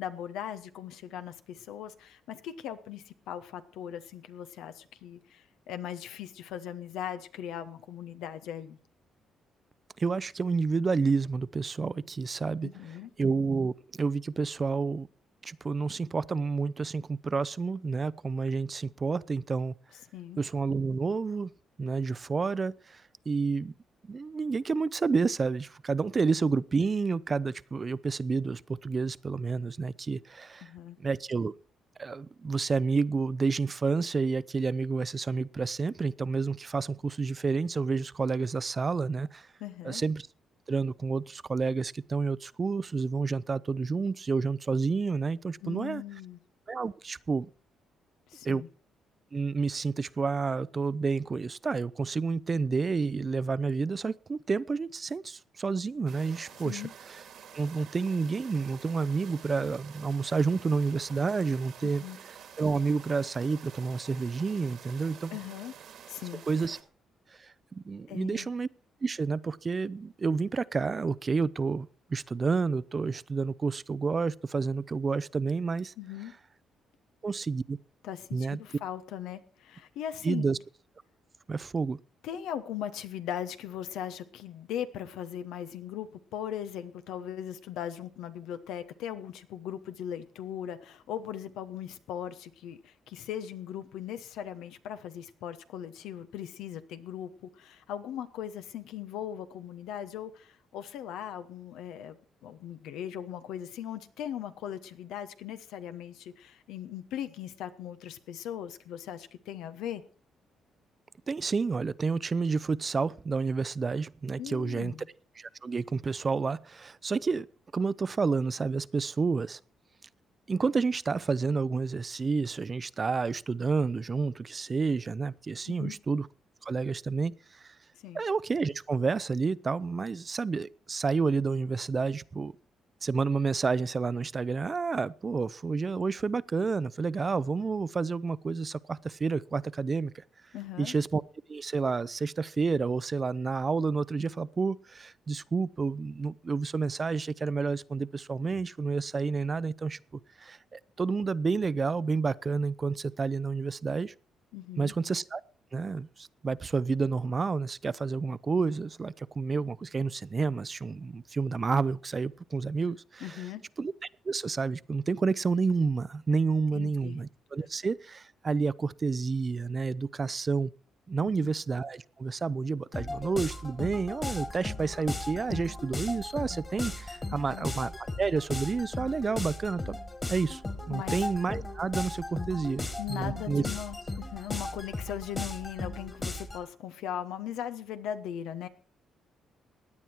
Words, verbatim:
Da abordagem, de como chegar nas pessoas, mas que que é o principal fator, assim, que você acha que é mais difícil de fazer amizade, criar uma comunidade aí? Eu acho que é o individualismo do pessoal aqui, sabe. Uhum. Eu eu vi que o pessoal, tipo, não se importa muito, assim, com o próximo, né, como a gente se importa, então, eu Sim. sou um aluno novo, né, de fora, e ninguém quer muito saber, sabe, tipo, cada um tem ali seu grupinho, cada tipo, eu percebi dos portugueses pelo menos, né, que Aham. é aquilo, eh, você é amigo desde a infância e aquele amigo vai ser seu amigo pra sempre, então mesmo que façam cursos diferentes, eu vejo os colegas da sala, né, eh, Aham. sempre se encontrando com outros colegas que estão em outros cursos e vão jantar todos juntos e eu janto sozinho, né, então, tipo, não é Hum. não é algo que, tipo, eu Sim. me sinta, tipo: "Ah, eu tô bem com isso". Tá, eu consigo entender e levar minha vida, só que com o tempo a gente se sente so sozinho, né, a gente, poxa, Sim. não não tem ninguém, não tem um amigo pra almoçar junto na universidade, não ter Sim. ter um amigo pra sair, pra tomar uma cervejinha, entendeu. Então, Aham. são Sim. coisas que me É. deixam meio triste, né, porque eu vim pra cá, ok, eu tô estudando, eu tô estudando o curso que eu gosto, tô fazendo o que eu gosto também, mas Uhum. conseguir, Tá né, sentindo ter falta, né. E vida assim social é fogo. tem alguma atividade que você acha que dê pra fazer mais em grupo? Por exemplo, talvez estudar junto na biblioteca, tem algum tipo grupo de leitura, ou por exemplo, algum esporte que que seja em grupo e necessariamente pra fazer esporte coletivo precisa ter grupo, alguma coisa assim que envolva a comunidade ou ou sei lá, algum, eh, alguma igreja, alguma coisa assim, onde tem uma coletividade que necessariamente im implique em estar com outras pessoas, que você acha que tem a ver? Tem sim, olha, tem o time de futsal da universidade, né, que eu já Hum. entrei, já joguei com o pessoal lá, só que, como eu tô falando, sabe, as pessoas enquanto a gente tá fazendo algum exercício, a gente tá estudando junto, que seja, né, porque sim, eu Uhum. estudo com os colegas também, Sim. é ok, a gente conversa ali e tal, mas sabe, saiu ali da universidade, tipo, você manda uma mensagem, sei lá, no Instagram: "Ah, pô, fo o dia hoje foi bacana, foi legal, vamos fazer alguma coisa essa quarta-feira, quarta acadêmica", e te Aham. responderem, sei lá, sexta-feira ou sei lá, na aula no outro dia falar: "Pô, desculpa, eu não eu vi sua mensagem, achei que era melhor responder pessoalmente, que eu não ia sair nem nada", então, tipo, eh, todo mundo é bem legal, bem bacana enquanto você tá ali na universidade, mas Uhum. quando você sai, né, vai pra sua vida normal, né, você quer fazer alguma coisa, sei lá, quer comer alguma coisa, quer ir no cinema, assistir um filme da Marvel que saiu com os amigos, Uhum. tipo, não tem isso, sabe, tipo, não tem conexão nenhuma, nenhuma, nenhuma, Entendi. pode ser ali a cortesia, né, educação na universidade, conversar: "Bom dia, boa tarde, boa noite, tudo bem? Olha, o teste vai sair o quê? Ah, já estudou isso? Ah, você tem a ma uma matéria sobre isso? Ah, legal, bacana, top". É isso, não Mas tem mais nada a não ser cortesia, né, nada de nesse uma aham, uma conexão genuína, alguém que você possa confiar, uma amizade verdadeira, né.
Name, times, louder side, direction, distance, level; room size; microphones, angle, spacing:
voice 1, 0.0-8.8 12.6-13.1 20.1-20.4 30.6-31.0 39.6-40.0 45.6-46.4 48.3-48.7 56.6-56.9 61.8-62.2 65.3-65.7 66.1-66.4 68.1-68.5 76.0-76.3 78.0-80.5 82.2-102.2 102.4-110.0 114.4-115.1 125.7-125.9 128.0-128.2 140.5-140.9 154.5-154.9 163.2-163.6 166.7-167.2 171.2-171.5 177.3-177.7 180.9-181.3 183.0-188.7, left 10 dB, 90° left, 1.1 m, -39 dB
voice 2, 10.0-12.7 13.2-15.1 15.4-19.7 20.4-21.5 21.8-23.7 24.0-30.7 31.0-31.5 32.0-39.5 39.8-40.3 40.7-46.0 46.7-47.5 48.4-48.6 49.3-56.8 57.5-62.0 62.6-65.4 66.5-66.8 67.4-68.7 69.0-75.9 77.2-77.8 78.3-78.6 80.2-80.6 81.5-82.0 111.3-114.9 115.4-117.5 117.7-119.6 120.5-126.3 126.6-127.7 128.1-132.5 133.0-140.2 140.8-141.2 141.5-150.0 150.4-154.1 154.8-155.4 155.7-163.4 163.8-163.9 164.2-170.7 171.1-180.0 180.3-180.6 180.9-183.7, right 4 dB, 35° right, 0.5 m, -30 dB
sound 1, 56.1-66.8, right 8 dB, 75° right, 2.0 m, -49 dB
sound 2, 172.9-186.6, left 2 dB, 25° left, 1.9 m, -37 dB
17.0 x 9.8 x 4.5 m
cardioid pair, 90°, 0 cm